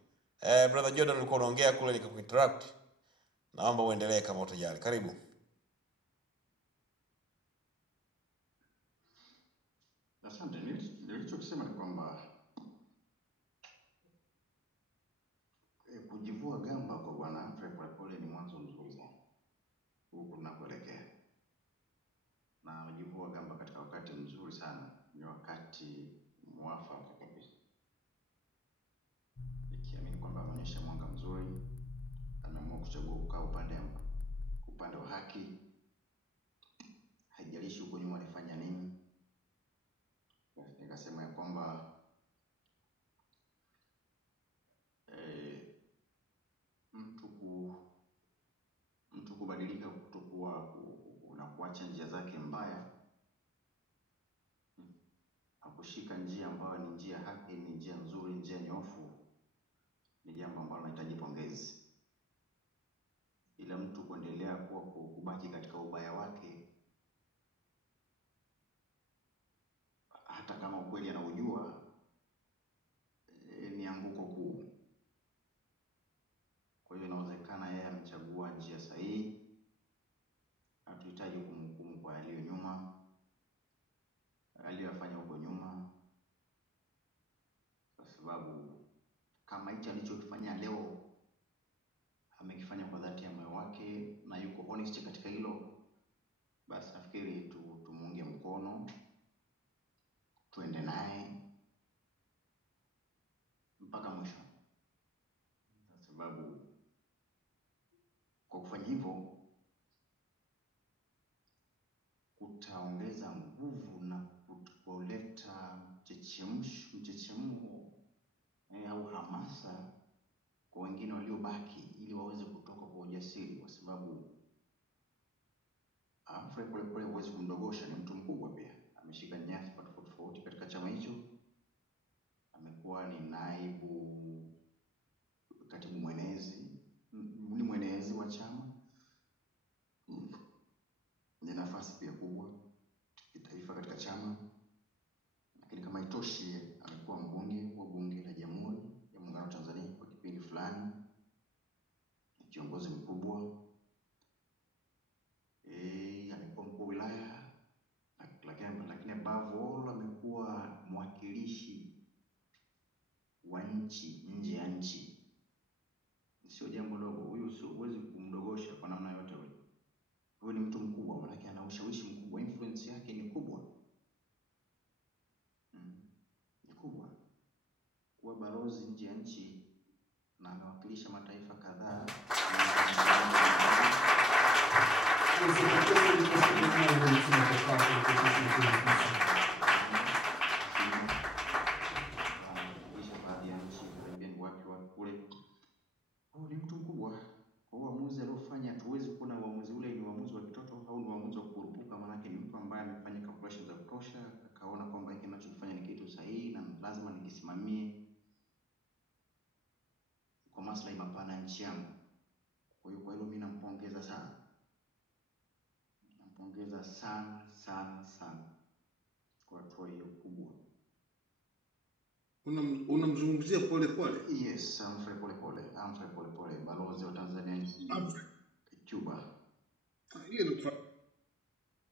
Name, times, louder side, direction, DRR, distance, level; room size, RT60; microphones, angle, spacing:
voice 1, 0.4-2.7 3.6-5.1, right 3 dB, 20° right, 9 dB, 1.3 m, -30 dB
voice 2, 10.2-12.3 15.8-19.1 20.1-21.1 22.6-26.1 26.4-27.5 29.7-31.6 32.4-33.9 34.8-35.5 37.3-38.9 40.6-41.8 45.1-45.6 46.9-47.8 49.1-52.8 54.8-54.9 55.6-59.1 60.2-61.7 63.6-66.6 70.1-71.8 73.3-74.6 76.9-79.3 80.9-82.8 84.5-85.8 88.0-88.8 89.5-91.0 92.3-95.6 96.7-98.8 100.5-101.4 103.8-104.5 105.9-106.6 108.5-109.2 112.4-114.2 114.5-114.6 114.9-117.9 118.7-119.9 120.7-124.2 126.3-131.2 132.5-134.5 135.7-136.7 137.1-138.7 140.1-140.4 141.4-142.5 143.4-144.4 145.5-149.9 150.2-150.9 152.5-153.5 155.6-157.5 158.2-161.8 163.4-165.0 166.4-169.5 170.4-173.6 175.7-176.0 176.6-177.1 178.2-179.5 180.4-182.1 182.4-183.9 185.7-186.8 188.0-190.2 190.7-191.2 192.2-195.2 196.3-197.3 197.7-207.9 210.5-211.9 212.8-214.3 216.2-218.4 219.5-220.5 224.2-228.1 228.9-229.3, right 1 dB, 85° right, -1 dB, 4.1 m, -44 dB
sound 1, 29.4-34.6, left 3 dB, 45° left, 0.5 m, -42 dB
Applause, 181.9-194.2, equal, ahead, 0.6 m, -29 dB
voice 3, 222.5-224.2 227.9-228.0 230.1-230.7, right 1 dB, 50° right, 1 dB, 1.3 m, -33 dB
18.5 x 8.3 x 8.9 m, 0.79 s
head